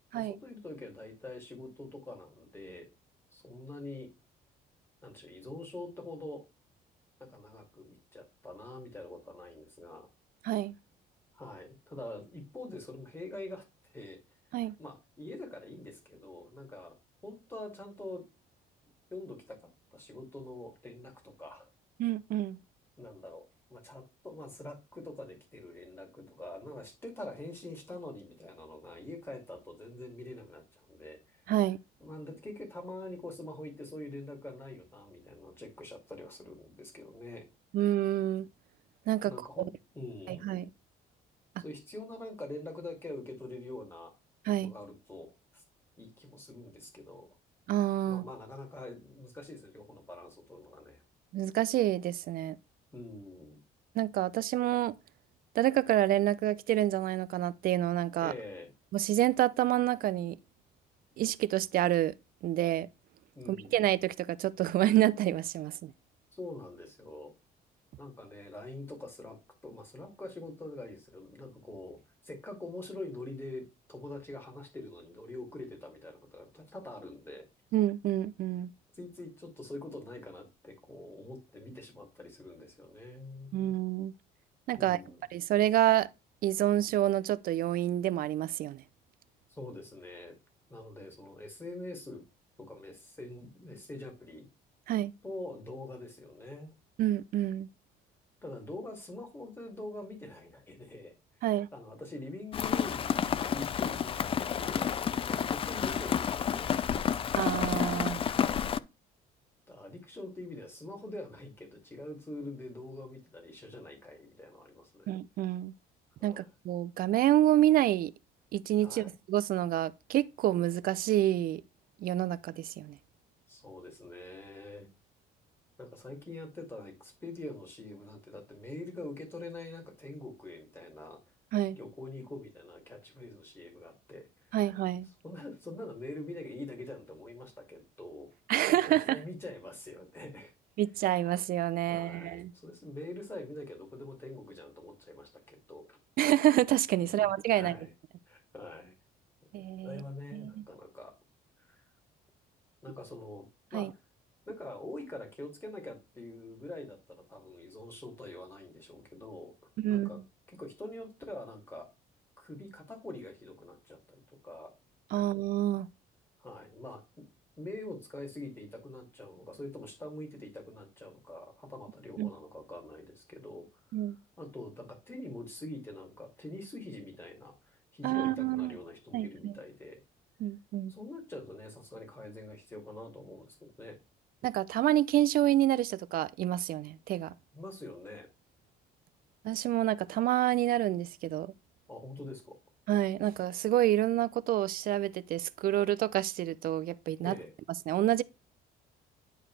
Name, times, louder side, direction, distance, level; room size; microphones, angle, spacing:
voice 1, 0.1-2.9 3.3-4.1 5.0-6.4 7.2-10.1 11.3-14.2 14.8-16.9 17.2-18.2 19.1-19.6 19.9-21.7 23.0-31.4 32.0-37.4 39.2-40.4 41.6-44.1 44.5-45.6 46.0-47.3 48.1-51.0 52.9-53.6 58.2-58.7 63.4-63.8 66.3-67.3 68.0-69.4 69.6-72.0 72.2-77.5 78.9-83.5 84.8-85.2 89.5-90.3 90.7-92.2 92.6-94.5 95.2-96.7 98.4-101.1 101.7-107.1 108.4-108.8 109.7-115.1 116.2-116.5 118.8-119.1 123.5-124.9 125.8-131.2 131.7-134.6 135.2-138.3 138.9-140.5 141.9-146.0 147.0-147.9 148.3-148.9 149.8-151.1 151.7-151.8 152.8-153.5 153.7-153.9 154.5-159.5 159.8-160.2 160.5-161.9 162.4-164.7 165.1-165.3 166.4-167.3 167.6-173.8 174.4-180.0 180.9-184.0 187.5-188.3 191.9-192.6 197.2-197.5, left 2 dB, 15° left, 2.5 m, -45 dB
voice 2, 10.4-10.7 14.5-14.7 22.0-22.6 31.5-31.8 37.7-38.5 39.1-39.3 40.3-40.7 44.5-44.7 47.7-48.3 51.3-52.6 54.0-54.9 55.5-58.3 58.9-60.4 61.2-62.1 62.4-62.9 63.5-65.9 77.7-78.7 83.5-84.1 84.7-85.0 85.3-86.1 86.4-88.8 94.9-95.1 97.0-97.7 101.4-101.7 107.4-108.2 115.1-115.7 116.2-118.1 118.5-121.6 122.0-123.0 131.5-131.8 134.5-135.1 138.5-139.2 140.8-142.5 146.2-147.8 149.5-150.0 150.3-150.6 153.7-153.9 159.8-160.2 165.1-165.9 172.2-172.3 173.9-174.2 178.0-178.8 179.1-179.5 180.4-180.9 184.4-187.3 189.4-191.5 192.9-197.4 197.9-198.2, right 13 dB, 60° right, 0.4 m, -28 dB
Rain, 102.5-108.8, left 8 dB, 35° left, 0.4 m, -30 dB
9.9 x 4.8 x 3.2 m
cardioid pair, 110°, 17 cm